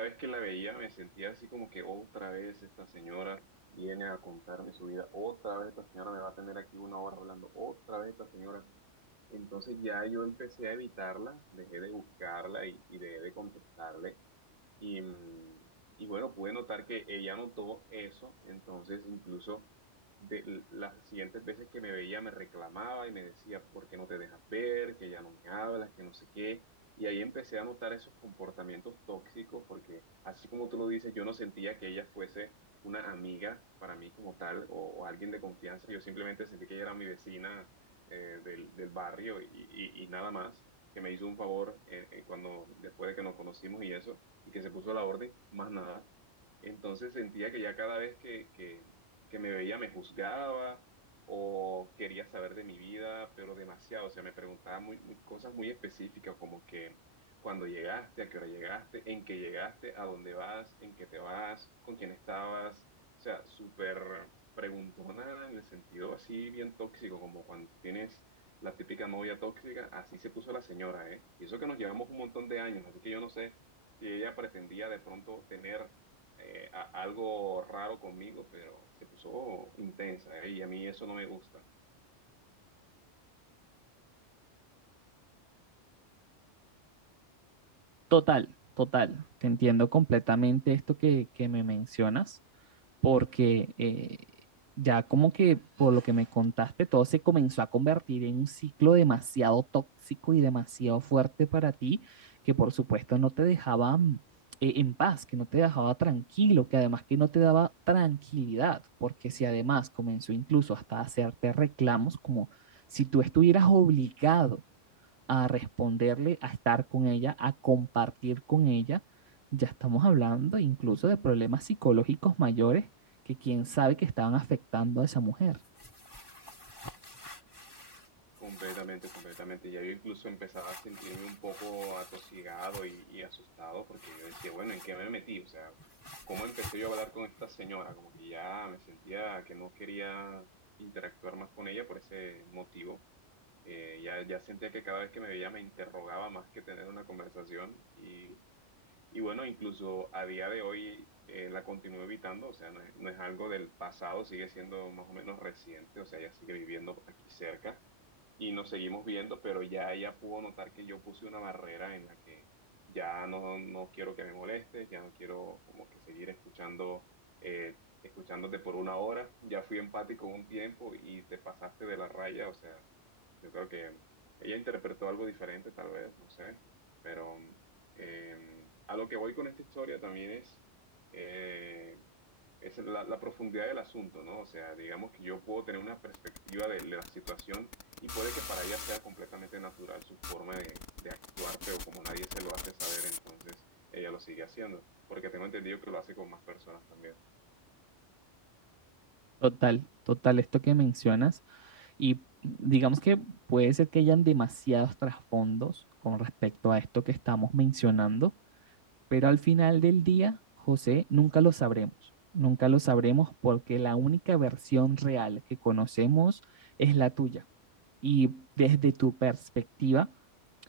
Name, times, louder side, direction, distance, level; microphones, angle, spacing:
voice 1, 0.0-3.4 3.7-8.7 9.3-14.2 14.8-15.7 16.0-19.6 20.2-26.6 27.0-32.5 32.8-37.7 38.1-40.6 40.9-44.2 44.5-46.1 46.6-48.9 49.3-50.8 51.3-57.0 57.4-62.8 63.2-64.3 64.6-68.2 68.6-73.6 74.0-75.9 76.4-78.9 79.1-81.6 128.4-135.7 136.3-140.5 140.8-143.0 143.6-148.4 149.1-157.8 158.4-162.4 162.9-167.1 167.4-167.8 168.0-172.8 173.4-174.0 174.4-176.6 177.0-177.6 178.0-180.6 181.1-182.1 182.6-187.7 188.0-193.6 193.9-194.8 195.1-197.2, right 4 dB, 45° right, 2.5 m, -42 dB
voice 2, 88.1-88.5 88.8-92.4 93.0-94.2 94.8-104.2 104.6-112.5 112.9-114.6 115.3-119.0 119.5-122.9 123.3-125.6 199.4-208.3 209.1-211.9 212.3-216.4 216.8-217.4 218.0-220.1, right 7 dB, 85° right, 1.5 m, -27 dB
sound 1, 125.6-128.1 128.3-129.5 130.5-133.0 133.9-135.3 135.5-138.2, left 1 dB, 20° left, 4.1 m, -50 dB
sound 2, 186.1-189.0 189.7-189.8 190.0-193.5, left 4 dB, 80° left, 2.4 m, -41 dB
omnidirectional pair, 1.2 m